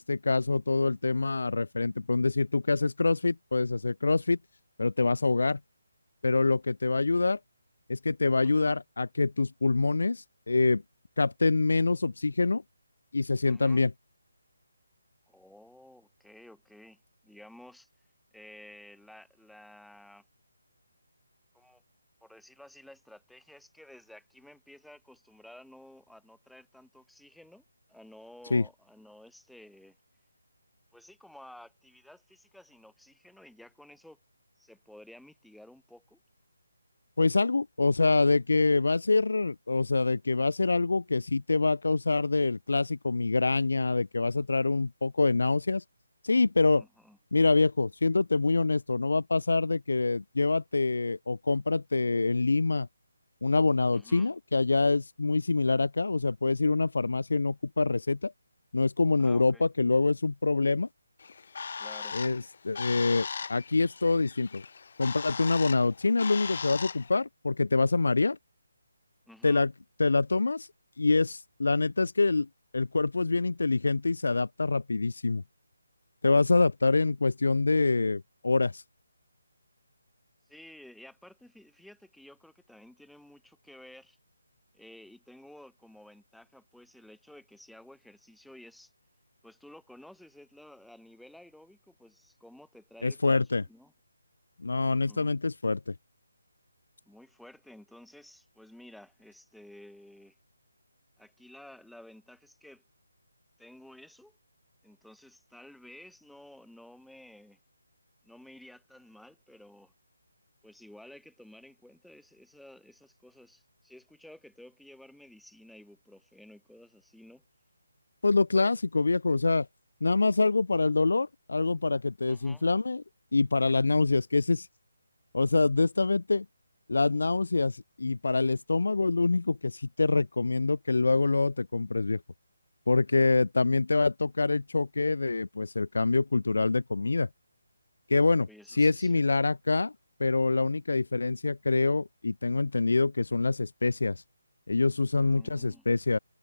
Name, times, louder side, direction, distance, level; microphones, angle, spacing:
voice 1, 0.0-4.4 4.8-5.6 6.2-7.4 7.9-10.8 11.2-12.6 13.1-13.9 28.5-28.6 37.2-45.8 46.2-46.8 47.3-52.9 53.4-58.3 58.7-60.9 62.1-64.6 65.0-68.4 69.4-69.7 70.0-70.7 71.0-72.5 72.7-75.4 76.2-78.8 93.0-93.6 94.6-95.9 118.2-119.7 120.0-123.0 123.3-124.7 125.3-126.5 126.9-132.2 132.9-137.3 138.1-139.9 140.2-144.2 144.7-146.2, left 3 dB, 75° left, 0.8 m, -25 dB
voice 2, 8.4-8.8 13.5-13.8 15.3-17.9 18.3-20.3 21.5-21.8 22.2-27.6 27.9-30.0 30.9-34.2 34.6-36.2 46.8-47.2 53.9-54.3 59.2-59.7 61.8-62.2 69.3-69.7 80.5-84.2 84.7-88.9 89.4-93.9 94.8-95.3 97.1-100.4 101.2-102.8 103.6-104.4 104.8-107.6 108.2-109.9 110.6-117.4 122.3-122.6 138.5-139.2 145.2-145.9, left 1 dB, ahead, 3.5 m, -53 dB
Bird, 61.2-67.1, left 5 dB, 45° left, 1.3 m, -38 dB
hypercardioid pair, 170°, 0 cm